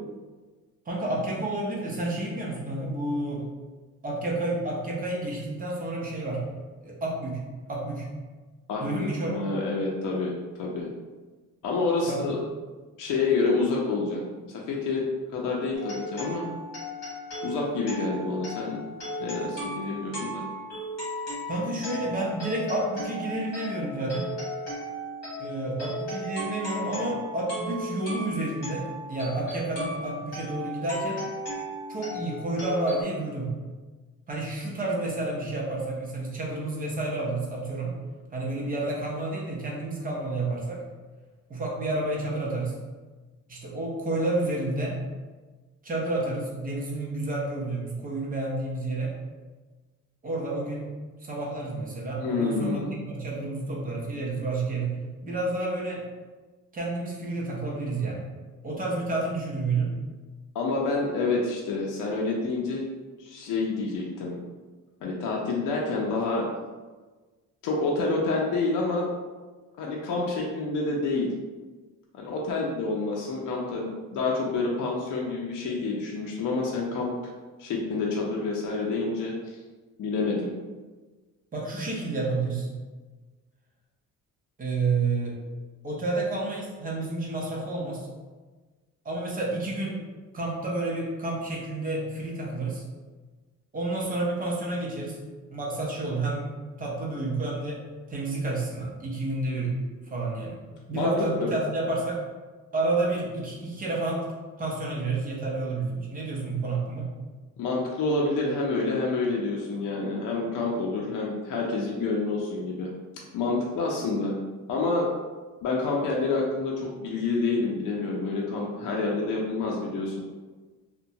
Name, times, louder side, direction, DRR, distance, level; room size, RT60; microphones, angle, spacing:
voice 1, 0.9-3.5 4.0-6.4 6.8-7.4 7.7-8.1 8.8-9.4 12.1-12.3 21.5-24.3 25.4-31.2 31.9-33.5 34.3-37.9 38.3-40.8 41.5-42.8 43.5-45.0 45.8-49.1 50.2-50.9 51.2-54.9 55.2-56.0 56.7-58.2 58.6-59.9 81.5-82.7 84.6-85.4 85.8-88.1 89.0-90.0 90.3-92.8 93.7-95.2 95.5-99.7 100.1-100.6 100.9-102.2 102.7-104.2 104.6-107.1, right 2 dB, 25° right, -3 dB, 0.5 m, -30 dB
voice 2, 8.7-10.9 11.6-12.4 13.0-16.5 17.4-18.8 19.2-20.4 52.2-52.9 60.5-62.8 63.2-64.4 65.0-66.5 67.6-69.1 69.8-71.3 72.1-77.2 77.6-79.6 80.0-80.5 100.9-101.1 101.4-101.5 107.6-112.9 113.3-114.3 114.7-115.1 115.6-120.2, left 3 dB, 70° left, -2 dB, 0.5 m, -28 dB
sound 1, 15.7-33.0, equal, 50° left, 1.3 m, -36 dB
2.7 x 2.1 x 2.6 m, 1.3 s
cardioid pair, 170°, 33 cm